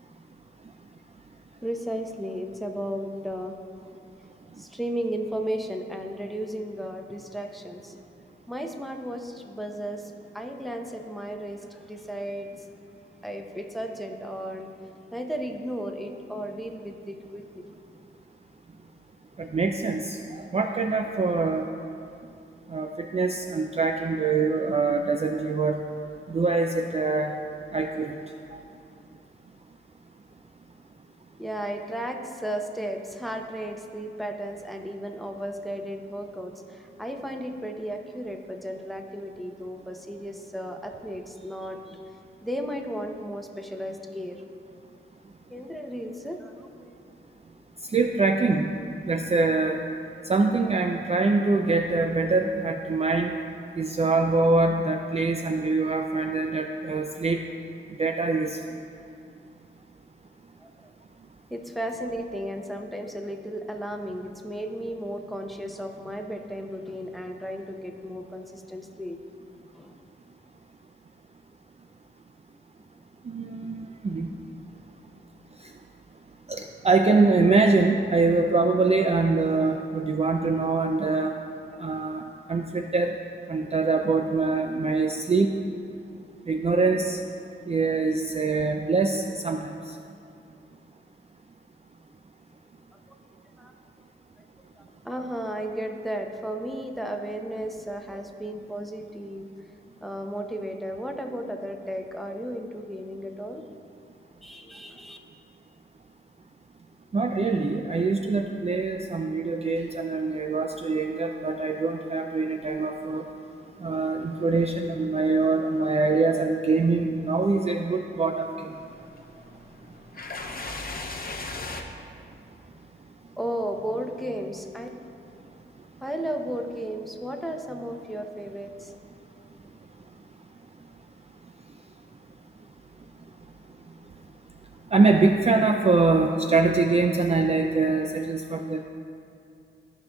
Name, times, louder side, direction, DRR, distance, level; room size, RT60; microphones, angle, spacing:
voice 1, 1.6-3.6 4.6-8.0 8.5-12.5 13.2-14.7 15.1-17.6 31.4-42.0 42.4-44.4 45.5-47.0 60.6-60.9 61.5-69.2 69.7-70.0 93.1-93.2 93.6-93.7 94.8-99.5 100.0-103.7 104.4-105.2 123.4-124.9 126.0-128.9, equal, ahead, 3 dB, 0.7 m, -34 dB
voice 2, 19.4-20.2 20.5-21.7 22.7-25.8 26.3-27.3 27.7-28.2 28.5-28.6 47.9-48.7 49.0-49.8 50.3-53.3 53.8-57.4 58.0-58.6 73.3-74.3 76.5-81.3 81.8-82.2 82.5-83.2 83.5-85.5 86.5-87.2 87.7-89.7 107.1-113.2 113.8-118.7 134.9-138.9, right 3 dB, 35° right, 4 dB, 0.4 m, -24 dB
sound 1, 118.7-121.8, left 3 dB, 45° left, 0.7 m, -37 dB
13.5 x 5.2 x 2.3 m, 2.5 s
cardioid pair, 65°, 20 cm